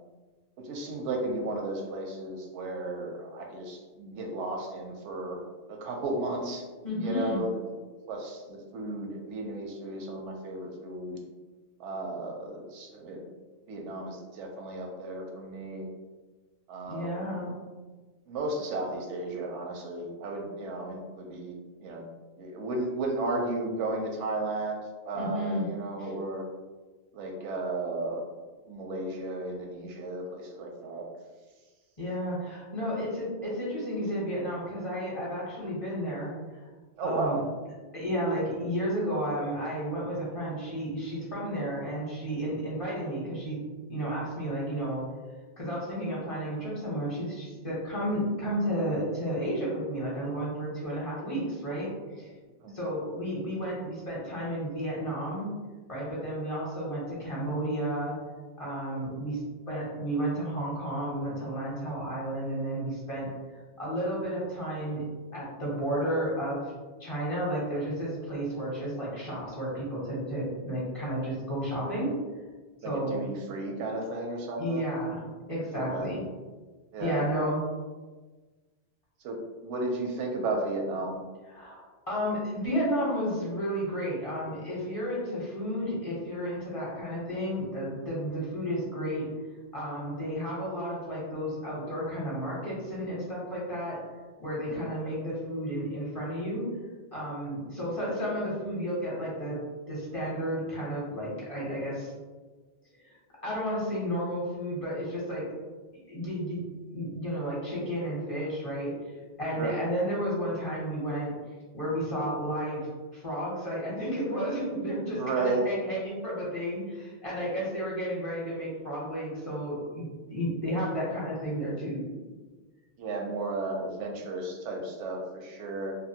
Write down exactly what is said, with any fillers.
It just seems like it'd be one of those places where I could just get lost in for a couple months, mm-hmm. you know, plus the food, Vietnamese food is some of my favorite food. Uh, so Vietnam is definitely up there for me. Um, yeah. Most of Southeast Asia, honestly, I would, you know, it would be, you know, wouldn't wouldn't argue going to Thailand, uh, mm-hmm. you know, or like uh, Malaysia, Indonesia, places like that. Yeah, no, it's it's interesting you say Vietnam because I I've actually been there. Oh Um, wow. yeah, like years ago, um, I went with a friend. She she's from there, and she in, invited me because she you know asked me like you know because I was thinking of planning a trip somewhere, and she she said come come to to Asia with me. Like I'm going for two and a half weeks, right? So we we went we spent time in Vietnam, right? But then we also went to Cambodia. Um, we spent we went to Hong Kong, we went to Lantau Island, and then we spent a little bit of time at the border of China. Like there's just this place where it's just like shops where people to to like kind of just go shopping. Like a So duty free kind of thing or something. yeah, Okay. exactly. Yeah, Yeah. no. So what did you think about Vietnam? Um, Vietnam was really great. Um, if you're into food, if you're into that kind of thing, the the the food is great. Um, they have a lot of like those outdoor kind of markets and, and stuff like that where they kind of make the food in in front of you. Um, so, so some of the food you'll get like the the standard kind of like I, I guess I don't want to say normal food, but it's just like you, you, you know like chicken and fish, right? And Right. and then there was one time we went where we saw live frogs. I, I think it was they're just kind of Right. hang, hanging from a thing, and I guess they were getting ready to make frog legs. So y- y- they have that kind of thing there too. Yeah, more uh, adventurous type stuff for sure.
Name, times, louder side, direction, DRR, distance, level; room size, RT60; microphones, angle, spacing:
voice 1, 0.6-6.6 7.0-7.6 8.1-11.2 11.8-13.3 13.7-15.9 16.7-17.4 18.3-21.5 21.8-22.1 22.4-26.4 27.1-28.2 28.7-31.1 37.0-37.4 52.6-52.8 72.8-74.9 75.7-76.1 76.9-77.2 79.2-79.4 79.6-81.2 94.7-94.9 109.6-109.7 115.2-115.7 123.0-126.0, right 2 dB, 85° right, 2 dB, 0.9 m, -34 dB
voice 2, 6.8-7.4 16.9-17.5 25.1-25.7 26.0-26.1 32.0-36.7 37.0-37.4 37.9-43.6 43.9-45.0 45.6-52.3 52.7-55.5 55.9-58.2 58.6-63.3 63.8-65.0 65.3-66.7 67.0-72.1 72.8-73.2 74.6-75.2 75.5-76.2 77.0-77.6 81.5-89.3 89.7-94.0 94.4-96.7 97.1-99.6 99.9-102.1 103.0-103.2 103.4-105.4 106.1-106.6 106.9-108.9 109.4-111.3 111.7-122.0, equal, 35° left, -7 dB, 0.7 m, -32 dB
2.5 x 2.5 x 2.7 m, 1.3 s
omnidirectional pair, 1.2 m